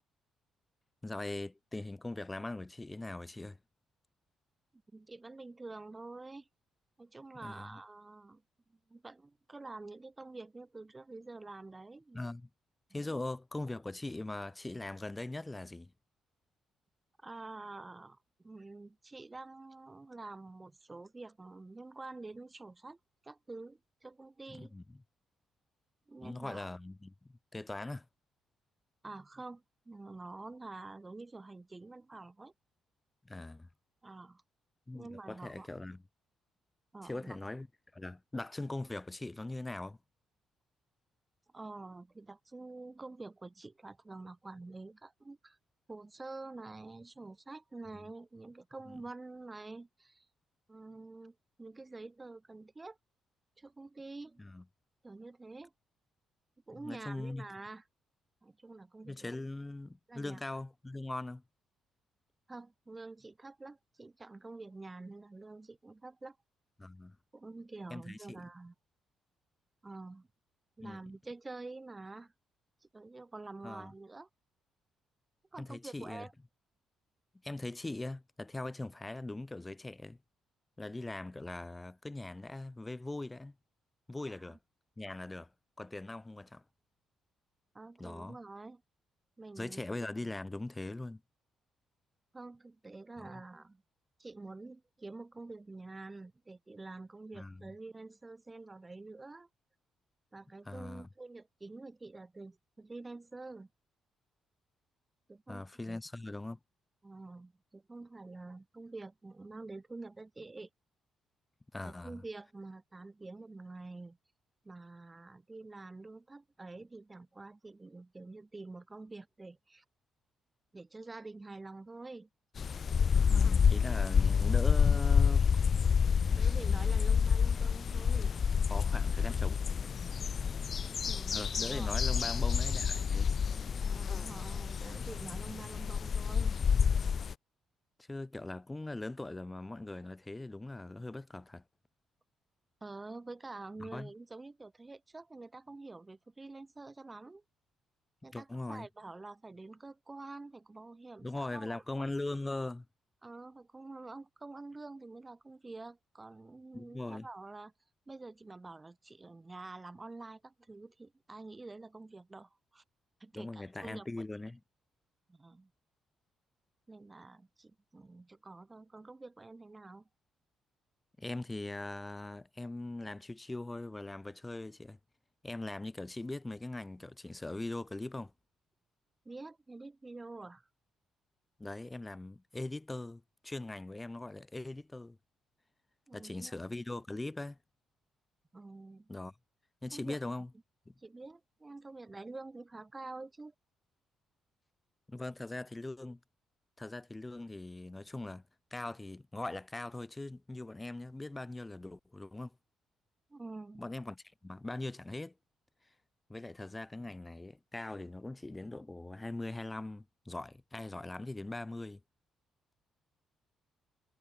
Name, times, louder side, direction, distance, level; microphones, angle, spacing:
voice 1, 1.0-3.6 7.4-7.8 12.1-12.5 12.9-15.9 24.6-24.8 26.2-28.1 33.3-33.7 34.9-36.0 37.0-37.7 37.9-40.0 48.9-49.0 54.4-54.6 56.8-57.5 59.1-61.4 66.8-67.2 67.9-68.4 70.8-71.0 73.6-73.9 75.6-76.3 77.4-80.2 80.8-83.5 84.1-84.6 85.0-85.5 85.8-86.6 88.0-88.4 89.6-91.2 93.2-93.4 97.3-97.7 100.7-101.1 105.5-106.6 111.7-112.2 123.3-125.5 128.7-129.6 131.3-133.4 134.9-135.1 138.0-141.6 143.8-144.1 148.3-148.9 151.2-152.9 156.7-157.3 163.3-164.6 171.2-175.0 175.4-178.3 181.6-185.2 186.1-187.6 189.1-189.3 189.8-190.5 190.9-191.0 195.1-196.2 196.8-198.4 198.7-202.5 203.8-205.3 206.3-212.0, left 2 dB, 20° left, 5.3 m, -41 dB
voice 2, 4.9-6.5 7.0-8.4 8.9-12.2 12.9-13.2 17.2-23.0 23.2-24.7 26.1-26.7 29.0-32.5 34.0-34.4 34.9-35.7 36.9-37.4 41.5-45.6 45.9-50.3 50.7-53.0 53.6-54.5 55.0-55.7 56.7-57.8 58.4-59.3 60.1-60.4 62.5-66.4 67.3-68.7 69.8-70.3 70.8-72.3 72.8-74.3 75.5-76.3 84.3-84.5 87.7-88.8 89.4-89.8 92.3-93.8 94.2-99.5 100.3-103.7 105.3-106.0 107.0-110.7 111.8-114.2 114.6-119.8 120.7-122.3 123.0-123.7 126.3-128.3 128.6-128.7 131.0-132.0 133.8-136.6 142.8-147.4 148.2-151.8 153.2-157.7 158.1-162.8 163.2-164.2 165.3-165.7 166.9-170.1 179.2-180.7 186.1-186.5 188.5-189.1 189.9-190.4 191.0-193.5 203.3-203.9, right 3 dB, 25° right, 5.0 m, -48 dB
Birds near a west virginia cornfield, 122.6-137.3, left 6 dB, 50° left, 0.3 m, -28 dB
hypercardioid pair, 45°, 0 cm